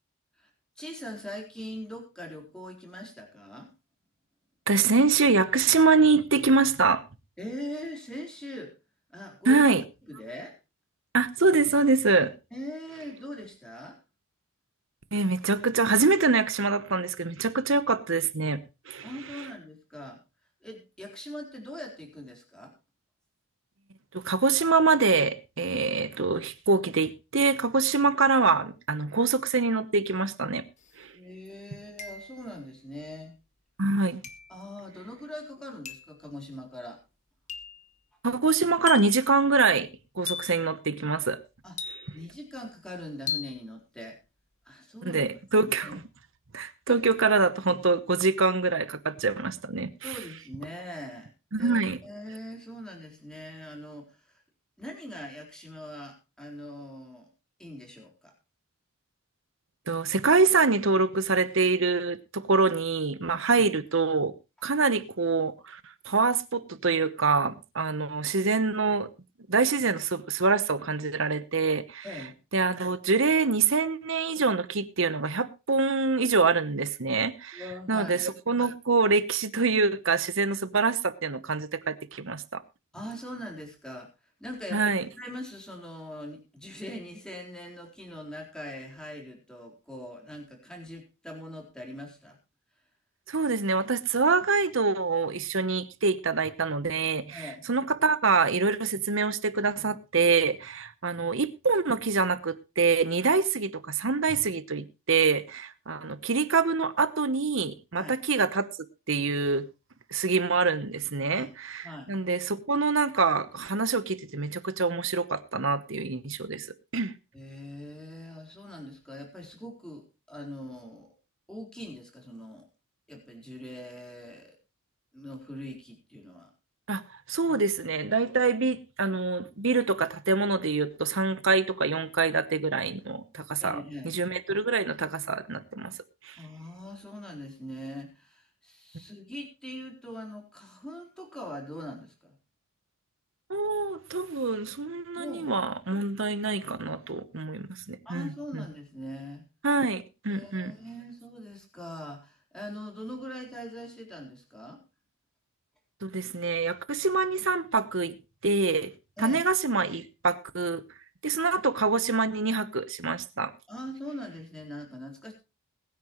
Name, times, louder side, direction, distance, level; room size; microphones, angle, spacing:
voice 1, 0.8-3.7 7.4-8.7 9.1-9.7 10.1-10.5 12.5-14.0 19.0-20.2 20.6-22.7 25.7-25.8 31.1-33.4 34.5-37.0 41.6-41.8 42.1-44.2 44.6-45.2 45.6-46.0 46.9-47.0 47.3-47.8 50.0-51.3 51.6-54.4 54.8-57.3 57.6-58.3 63.6-63.7 72.0-72.4 77.5-78.3 82.9-84.1 84.4-92.4 97.3-97.6 107.9-108.1 111.3-111.5 111.8-112.1 117.3-121.1 121.5-122.7 123.1-124.6 125.1-126.5 133.6-134.2 136.4-142.4 145.2-145.6 148.0-149.4 150.3-154.8 159.2-159.4 163.7-165.3, equal, 5° left, 4.1 m, -42 dB
voice 2, 4.7-7.0 9.5-9.8 11.1-12.3 15.1-18.6 18.9-19.1 24.1-30.6 31.0-31.1 33.8-34.2 38.2-39.9 40.2-41.4 45.1-46.0 46.5-50.2 51.5-52.0 59.9-64.3 64.6-65.8 66.0-69.1 69.5-72.0 72.5-77.6 77.9-82.6 84.7-85.1 93.3-108.7 109.1-109.6 110.1-116.7 116.9-117.1 126.9-127.0 127.3-135.9 136.2-136.4 143.5-148.6 149.6-150.7 156.0-158.1 158.4-158.9 159.2-160.8 161.2-163.5, right 4 dB, 65° right, 1.0 m, -25 dB
sound 1, 30.8-30.9 32.0-32.5 34.2-34.6 35.8-36.2 37.5-37.8 38.9-39.3 40.3-40.7 41.8-42.3 43.3-43.6, left 8 dB, 35° left, 1.2 m, -36 dB
21.5 x 9.6 x 3.1 m
head